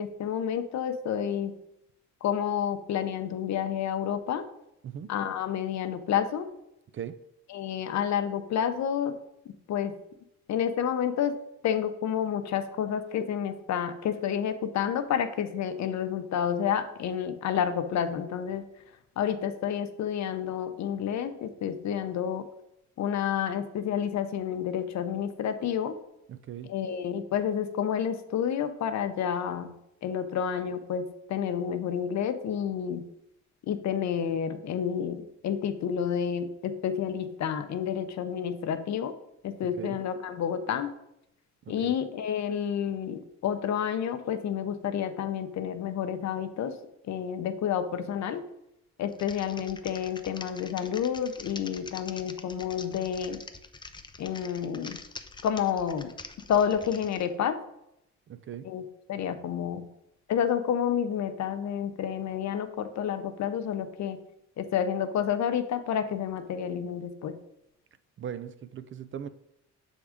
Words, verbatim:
En este momento estoy como planeando un viaje a Europa Ujú. a mediano plazo. Okey. Eh, a largo plazo, pues en este momento es- tengo como muchas cosas que se me está, que estoy ejecutando para que se- el resultado sea en, a largo plazo. Entonces, ahorita estoy estudiando inglés, estoy estudiando una especialización en derecho administrativo, Okey. eh, y pues ese es como el estudio para ya el otro año pues tener un mejor inglés y y tener el, el título de especialista en Derecho Administrativo. Estoy Okey. estudiando acá en Bogotá. Okey. Y el otro año, pues sí me gustaría también tener mejores hábitos eh, de cuidado personal, especialmente en temas de salud y también como de, em, como todo lo que genere paz. Okey. Eh, sería como, esas son como mis metas de entre mediano, corto, largo plazo, solo que estoy haciendo cosas ahorita para que se materialicen después. Bueno, es que creo que eso también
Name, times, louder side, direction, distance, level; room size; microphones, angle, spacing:
voice 1, 0.0-1.5 2.2-4.4 5.1-6.5 7.5-9.1 9.7-9.9 10.5-11.3 11.6-18.6 19.2-22.4 23.0-26.0 26.7-29.7 30.0-33.0 33.7-39.1 39.4-40.9 41.7-46.7 47.1-48.4 49.0-53.4 54.2-55.0 55.4-56.1 56.5-57.6 58.7-58.8 59.1-59.9 60.3-64.2 64.6-67.3, left 8 dB, 65° left, 0.7 m, -29 dB
voice 2, 26.3-26.7 39.6-40.0 41.7-42.0 58.3-58.7 68.2-69.3, right 8 dB, 40° right, 0.4 m, -39 dB
Typing, 49.1-57.3, left 3 dB, 15° left, 0.5 m, -45 dB
6.9 x 3.6 x 5.0 m
cardioid pair, 90°, 30 cm